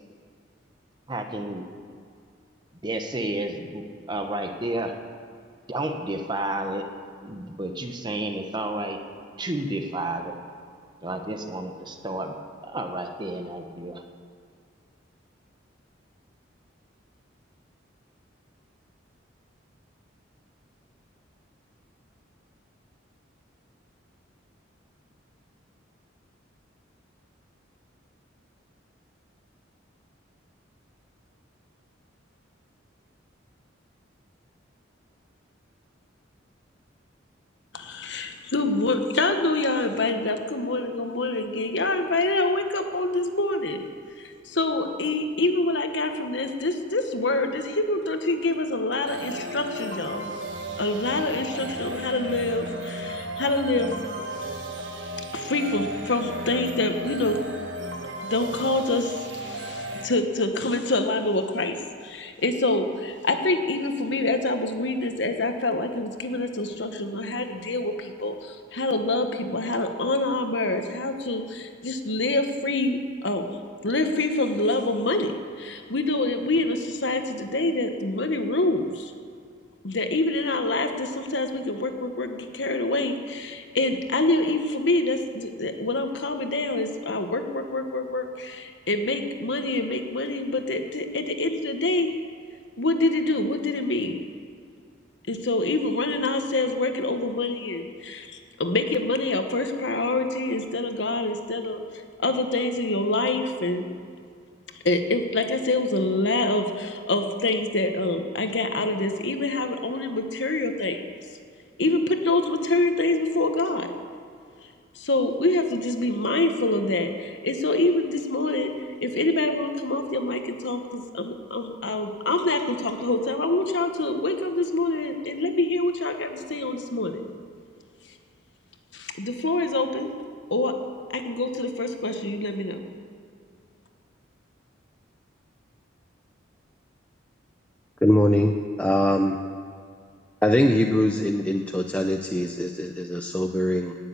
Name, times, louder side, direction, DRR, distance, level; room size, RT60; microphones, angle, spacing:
voice 1, 1.1-1.7 2.8-4.9 5.7-6.8 7.2-9.0 9.4-10.3 11.0-12.4 12.6-14.0, right 1 dB, 25° right, 5 dB, 1.1 m, -31 dB
voice 2, 37.7-43.8 44.2-50.3 50.8-53.9 55.3-57.4 58.2-73.5 73.8-75.3 75.6-79.1 79.8-92.1 92.8-94.2 95.3-103.8 104.7-111.0 111.8-113.9 114.9-127.2 128.9-130.1 130.5-130.8 131.1-132.8, left 2 dB, 65° left, 6 dB, 1.2 m, -26 dB
sound 1, 49.0-60.1, right 1 dB, 70° right, 1.7 m, -35 dB
voice 3, 138.0-139.4 140.4-143.9, equal, 5° left, 3 dB, 0.5 m, -22 dB
18.5 x 7.0 x 8.3 m, 2.2 s
head